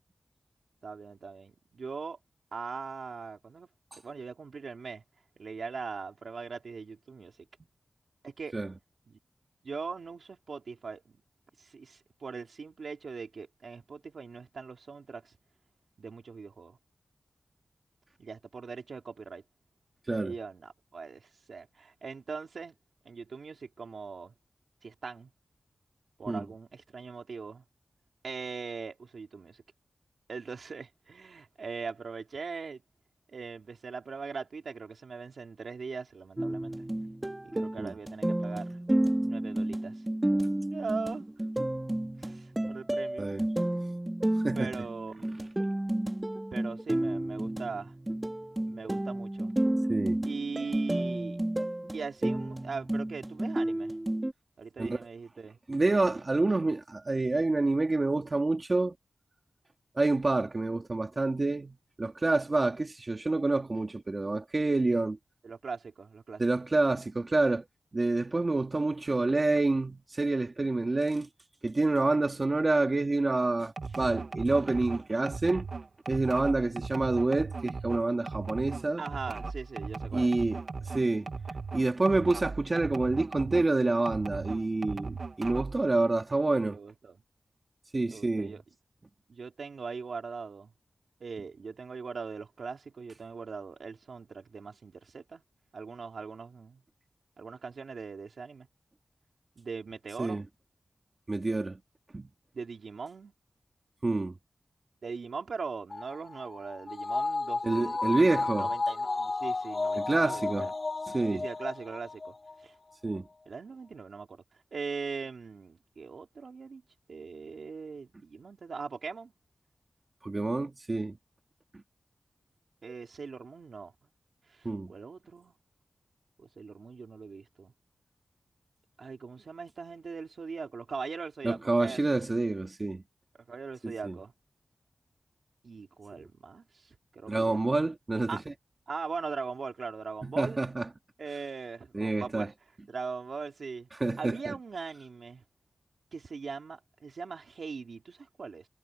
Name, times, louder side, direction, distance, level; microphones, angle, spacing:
voice 1, 0.8-2.2 2.5-3.7 4.0-5.0 5.4-7.3 8.2-8.5 9.1-9.2 9.6-11.2 11.6-15.3 16.0-16.8 18.2-19.4 20.2-22.7 23.1-24.3 24.8-25.3 26.2-27.6 28.2-29.6 30.3-32.8 33.3-36.9 37.4-38.8 39.2-40.0 40.5-41.3 42.2-43.4 44.5-45.5 46.5-47.9 48.6-49.5 50.2-51.4 51.9-53.9 54.6-55.6 65.4-66.4 76.5-76.8 79.0-80.3 86.7-87.2 88.1-88.6 89.3-90.7 91.2-95.4 95.7-96.8 97.4-98.7 99.6-100.4 102.5-103.3 105.0-110.7 111.3-112.8 113.5-114.4 114.7-116.8 117.1-119.3 122.8-123.9 124.5-125.6 126.4-127.7 129.0-132.2 133.5-134.3 135.6-137.6 138.3-138.4 138.9-140.6 141.2-142.5 142.9-143.9 144.2-145.4 146.1-148.7, right 5 dB, 70° right, 3.7 m, -40 dB
sound 1, 36.4-54.3, right 1 dB, 15° right, 3.1 m, -31 dB
voice 2, 49.9-50.2 54.8-55.0 55.7-58.9 60.0-65.2 66.4-67.6 67.9-71.3 71.6-75.7 76.1-79.0 80.1-81.3 81.7-86.8 87.9-88.5 100.2-100.4 101.3-101.8 102.1-102.3 104.0-104.3 107.6-108.7 110.0-110.7 111.1-111.4 113.0-113.3 120.2-121.2 124.6-124.9 131.4-133.0 133.8-134.2 136.2-136.3 137.3-138.4 140.2-140.9 141.9-142.5 144.0-144.5, right 2 dB, 35° right, 2.1 m, -28 dB
sound 2, 73.8-83.7 84.1-85.8, right 4 dB, 50° right, 1.7 m, -38 dB
sound 3, 105.9-112.6 112.9-113.0, left 3 dB, 40° left, 1.6 m, -33 dB
wide cardioid pair, 125°, 0 cm